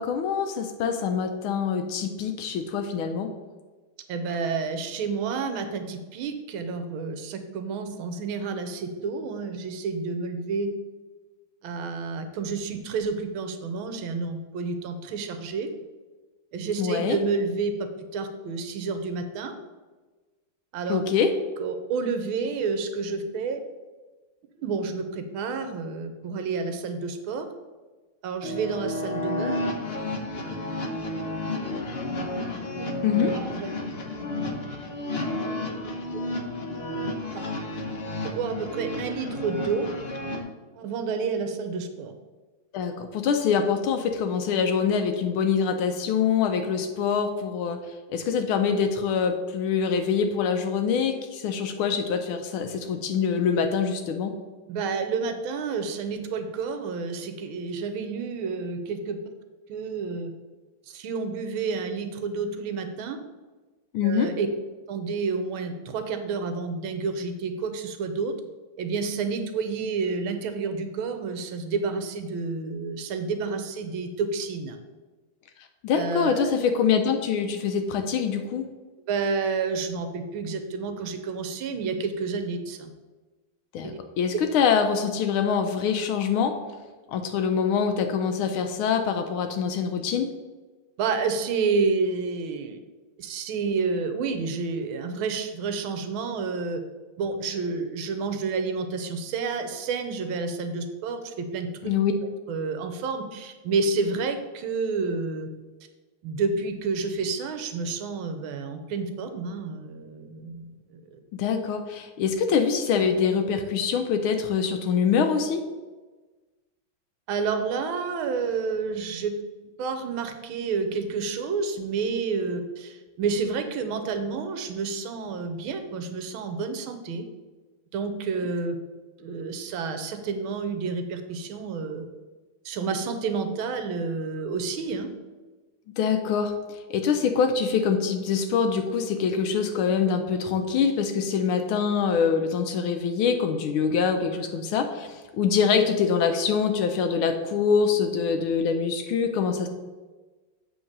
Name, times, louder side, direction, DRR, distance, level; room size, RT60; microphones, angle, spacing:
voice 1, 0.0-3.3 16.8-17.2 20.9-21.3 33.0-33.3 42.7-47.8 48.1-54.3 63.9-64.3 75.8-78.6 83.7-86.5 87.1-90.3 101.8-102.1 111.4-115.6 136.0-136.5 136.9-149.7, left 6 dB, 85° left, 6 dB, 1.5 m, -24 dB
voice 2, 4.1-10.7 11.6-15.7 16.5-19.5 20.7-21.0 21.6-23.6 24.6-27.5 28.2-29.6 32.8-32.9 33.3-33.8 38.2-39.9 40.8-42.1 54.7-59.2 59.7-60.3 60.9-63.2 64.0-64.5 64.9-68.3 68.8-74.8 75.9-76.6 79.1-82.9 83.8-84.0 91.0-92.8 93.2-96.8 97.2-101.9 102.5-105.5 106.2-111.2 117.3-119.3 119.8-127.3 127.9-128.8 129.2-132.1 132.6-135.1, right 4 dB, 75° right, 8 dB, 1.6 m, -29 dB
sound 1, 28.4-40.4, left 1 dB, 50° left, 0.7 m, -31 dB
7.8 x 3.6 x 6.5 m, 1.3 s
omnidirectional pair, 2.3 m